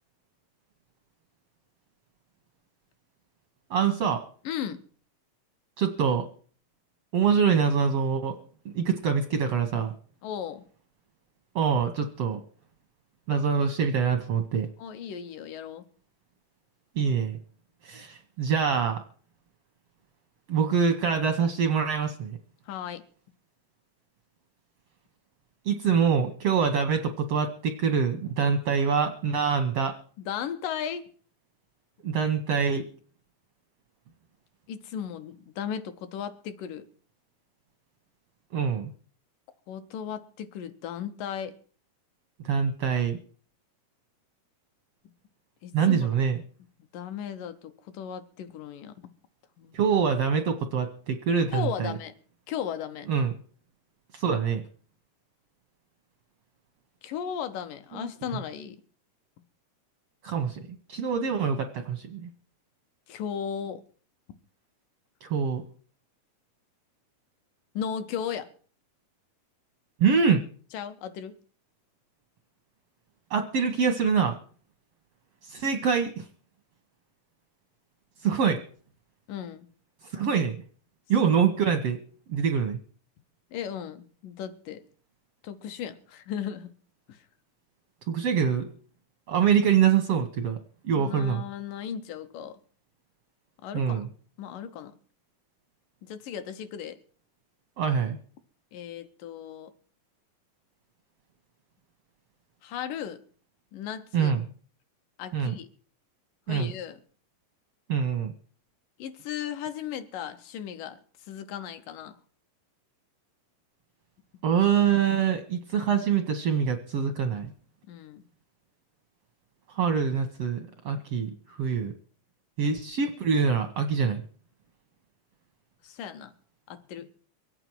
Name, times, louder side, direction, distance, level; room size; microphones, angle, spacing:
voice 1, 3.7-4.2 5.8-6.3 7.1-8.4 8.6-9.9 11.5-12.4 13.3-14.7 16.9-17.4 17.8-19.0 20.5-22.4 25.6-30.0 32.0-32.8 38.5-38.9 42.4-43.2 45.7-46.4 49.7-51.9 53.1-53.3 54.1-54.6 57.9-58.1 60.2-62.3 65.2-65.6 70.0-70.4 73.3-74.4 75.4-76.3 78.2-78.6 80.0-80.6 81.1-82.0 82.3-82.8 88.1-88.7 89.3-90.6 90.8-91.4 93.7-94.1 97.8-98.2 104.1-104.5 105.3-105.5 106.5-106.7 107.9-108.3 114.4-117.5 119.7-121.9 122.6-124.2, right 6 dB, 75° right, 1.4 m, -25 dB
voice 2, 4.5-4.8 10.2-10.7 14.8-15.9 22.7-23.0 30.2-31.1 34.7-36.9 39.7-41.6 45.6-46.1 46.9-48.9 49.6-49.9 51.5-52.1 52.5-53.1 57.0-58.8 63.1-63.8 67.8-68.5 70.7-71.4 79.3-79.7 81.2-81.3 83.5-84.8 85.4-86.7 87.1-87.2 90.9-92.6 93.6-94.1 94.4-94.9 96.0-97.0 98.7-99.7 102.6-103.2 103.7-104.3 105.2-105.7 106.5-107.0 109.0-112.2 117.9-118.3 125.8-126.3 126.7-127.1, left 8 dB, 75° left, 2.3 m, -36 dB
23.5 x 9.0 x 4.6 m
omnidirectional pair, 4.2 m